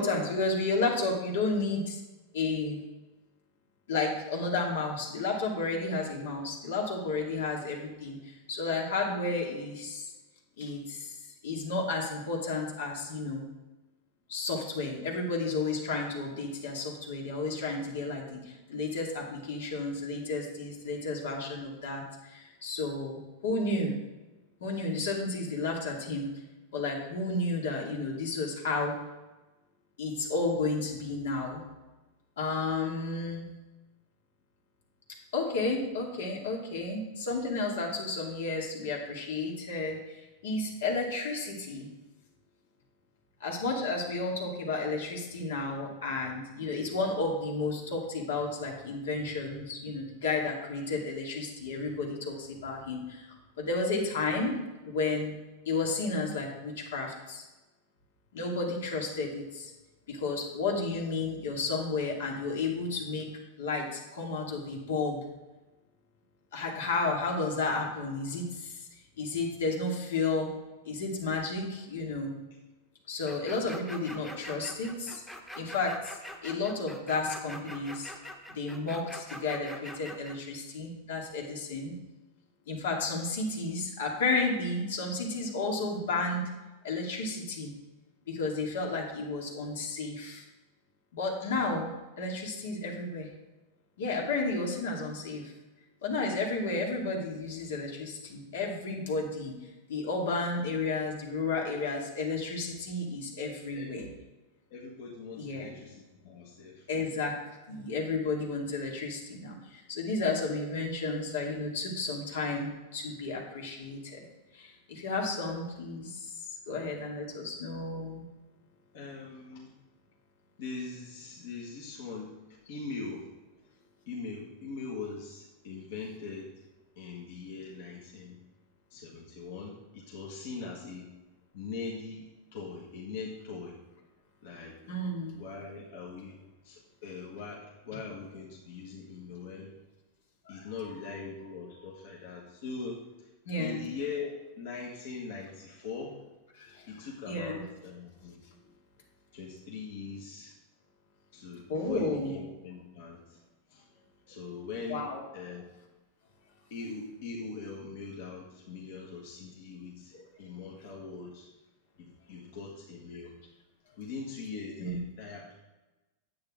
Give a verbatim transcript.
Because with your laptop you don't need a like another mouse. The laptop already has a mouse. The laptop already has everything. So like hardware is is is not as important as you know software. Everybody's always trying to update their software. They're always trying to get like the, the latest applications, the latest this, the latest version of that. So who knew? Who knew? In the seventies they laughed at him, but like who knew that you know this was how it's all going to be now. Um okay, okay, okay. Something else that took some years to be appreciated is electricity. As much as we all talk about electricity now, and you know it's one of the most talked about like inventions, you know, the guy that created electricity, everybody talks about him. But there was a time when it was seen as like witchcraft. Nobody trusted it. Because what do you mean you're somewhere and you're able to make light come out of a bulb? Like how how does that happen? Is it is it there's no feel? Is it magic? You know. So a lot of people did not trust it. In fact, a lot of gas companies, they mocked the guy that created electricity. That's Edison. In fact, some cities, apparently some cities also banned electricity because they felt like it was unsafe. But now, electricity is everywhere. Yeah, apparently it was seen as unsafe. But now it's everywhere. Everybody uses electricity. Everybody. The urban areas, the rural areas, electricity is everywhere. Everybody wants yeah. electricity ourselves. Exactly. Everybody wants electricity now. So these are some inventions that you know took some time to be appreciated. If you have some, please go ahead and let us know. Um, there's there's this one. Email. Email. Email was invented in the year nineteen seventy-one. It was seen as a nerdy toy, a nerd toy. Like, Mm. why are we, uh, why why are we going to be using email when it's not reliable or stuff like that? So, in Yeah. the year nineteen ninety-four, it took Yeah. about um, twenty-three years to before it became Oh. relevant. So when Wow. uh, A O A O L mailed out millions of C D with immortal words, you've, you've got a mail. Within two years, the entire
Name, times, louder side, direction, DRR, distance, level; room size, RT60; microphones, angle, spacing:
voice 1, 0.0-2.0 2.3-2.8 3.9-10.0 10.6-11.2 11.4-13.4 14.3-23.9 24.6-26.3 26.7-28.9 30.0-31.6 32.4-33.5 35.3-41.9 43.4-53.3 53.6-54.5 54.8-55.3 55.7-57.4 58.3-59.7 60.1-63.3 63.6-65.2 66.5-68.8 69.2-70.5 70.8-72.3 73.1-75.2 75.6-76.2 76.4-78.1 78.5-81.9 82.7-86.4 86.8-87.7 88.3-90.4 91.1-91.9 92.2-93.3 94.0-95.5 96.0-99.5 99.9-104.1 105.4-105.7 106.9-107.3 107.7-114.2 114.5-116.3 116.7-118.2 134.9-135.3 143.5-143.8 146.6-146.9 147.2-147.6 151.7-152.3 154.9-155.2 160.1-160.2 164.8-165.0, left 3 dB, 85° left, -1 dB, 2.4 m, -32 dB
voice 2, 58.4-58.8 91.4-91.7 103.7-104.0 104.7-107.2 118.9-119.7 120.6-122.3 122.7-123.3 124.1-126.5 126.9-128.4 128.9-131.1 131.5-133.8 134.4-134.8 135.3-139.7 140.5-143.3 143.6-146.2 146.9-148.4 149.3-150.5 151.3-153.4 153.7-153.9 154.3-155.1 155.3-155.6 156.7-161.5 162.0-163.3 164.0-165.5, left 4 dB, 65° left, -3 dB, 1.7 m, -41 dB
sound 1, 73.3-80.4, equal, 5° left, 0.9 m, -44 dB
9.7 x 8.1 x 3.7 m, 1.1 s
supercardioid pair, 155°, 0 cm